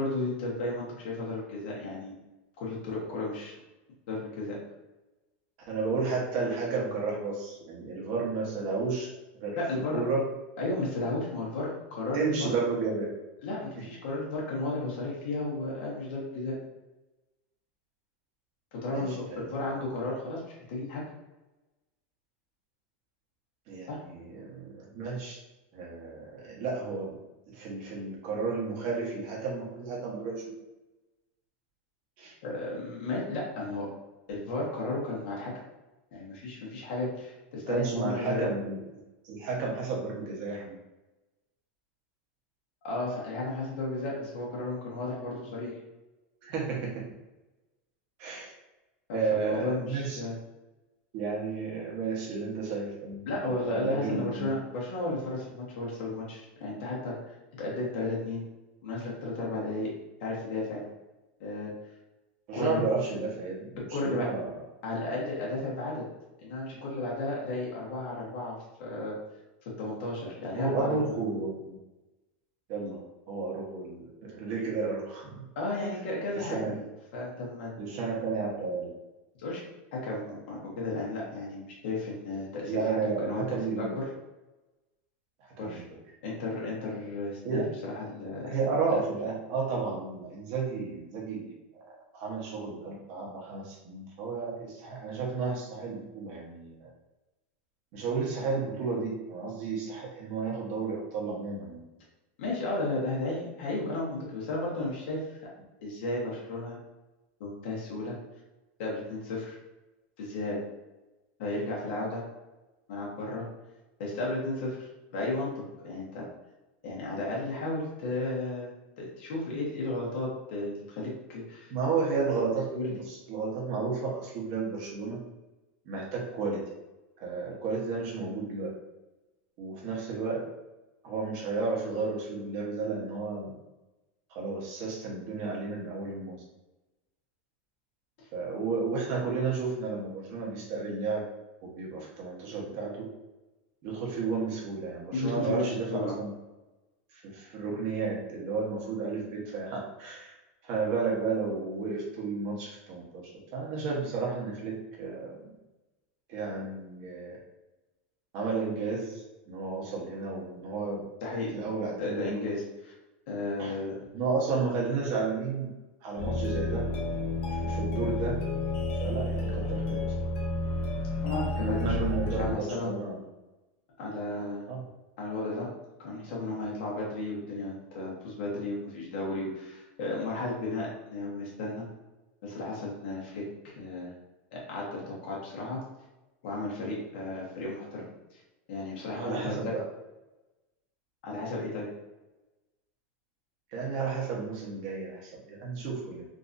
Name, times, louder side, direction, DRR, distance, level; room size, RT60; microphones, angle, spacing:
voice 1, 0.0-2.2 2.6-3.5 4.1-4.6 9.5-10.0 10.6-12.5 13.4-16.6 18.7-20.4 20.7-21.0 23.9-24.0 32.4-33.9 34.3-35.5 36.1-38.5 42.8-45.7 49.1-50.3 53.3-58.4 58.8-59.9 60.2-60.8 61.4-61.7 62.5-62.8 63.9-64.3 64.8-66.0 66.4-69.1 69.8-71.2 75.5-76.6 77.1-77.7 78.1-78.2 79.4-79.6 79.9-84.0 85.6-85.8 86.2-88.6 88.9-89.0 102.4-105.2 105.8-106.8 107.4-108.2 108.8-109.6 110.2-110.6 111.4-112.2 112.9-113.5 114.0-114.9 115.1-115.5 115.8-116.2 116.8-121.7 122.7-122.9 145.1-146.2 161.2-161.5 162.0-162.9 163.3-164.0 171.2-172.1 172.4-172.9 174.0-174.6 175.2-175.7 176.0-181.9 182.4-184.1 184.5-185.8 186.4-188.0 188.3-188.4 188.7-189.7 191.2-191.9, left 2 dB, 65° left, -4 dB, 1.3 m, -34 dB
voice 2, 5.7-9.1 9.3-9.6 9.9-10.3 12.1-13.1 18.9-19.5 23.7-25.4 25.7-27.2 27.5-30.4 32.2-32.3 37.7-38.8 39.2-40.8 46.4-47.0 48.2-48.5 49.1-50.2 51.1-54.6 62.5-64.6 70.6-71.8 72.7-75.3 76.3-76.8 77.8-78.9 82.6-84.0 85.4-86.0 87.4-87.7 88.4-91.8 92.1-96.9 97.9-101.8 121.7-122.7 123.1-125.2 125.9-126.6 127.2-128.7 129.6-130.5 131.0-133.5 134.3-136.4 138.3-141.3 141.6-143.1 143.8-146.3 147.1-150.3 150.6-153.2 153.5-155.5 156.3-157.4 158.3-161.1 161.5-162.4 163.6-163.7 164.1-165.7 166.0-166.9 167.5-168.4 169.0-170.3 171.7-173.2 174.7-174.8 189.1-189.8 193.7-196.3, right 4 dB, 45° right, -3 dB, 1.0 m, -32 dB
sound 1, 166.2-172.5, left 2 dB, 85° left, 1.1 m, -30 dB
3.8 x 2.7 x 2.6 m, 1.1 s
supercardioid pair, 160°, 7 cm